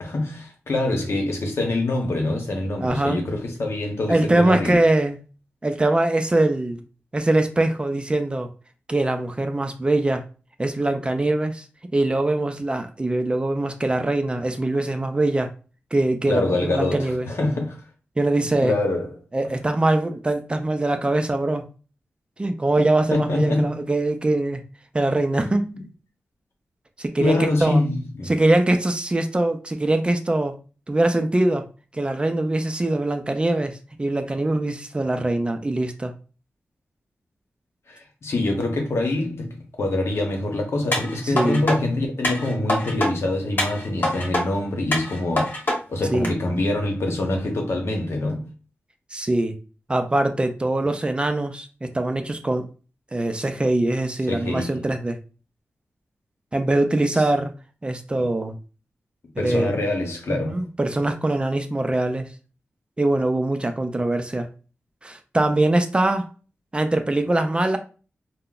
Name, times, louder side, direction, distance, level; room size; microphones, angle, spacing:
voice 1, 0.0-4.8 16.3-17.8 18.6-19.2 23.1-23.8 25.7-25.8 27.2-28.3 37.9-48.4 54.3-54.9 57.1-57.2 58.2-58.3 59.4-60.6, left 2 dB, 65° left, 0.8 m, -25 dB
voice 2, 2.8-3.2 4.1-5.2 5.6-6.8 7.1-8.5 8.9-10.2 10.6-11.6 11.9-15.5 15.9-17.3 18.2-18.7 19.3-21.6 22.4-24.6 24.9-25.7 27.0-27.8 28.3-30.6 30.9-31.6 31.9-36.1 41.2-41.6 46.1-46.4 49.1-49.5 49.9-52.7 53.1-55.2 56.5-57.5 57.8-58.5 59.4-59.7 60.3-62.3 63.0-64.5 65.0-66.3 66.7-67.8, right 2 dB, 20° right, 0.4 m, -22 dB
sound 1, 40.9-41.8 42.2-43.1 43.6-44.4 44.9-45.8 46.2-46.3, left 1 dB, 50° left, 1.1 m, -24 dB
3.8 x 2.0 x 2.4 m
wide cardioid pair, 105°, 5 cm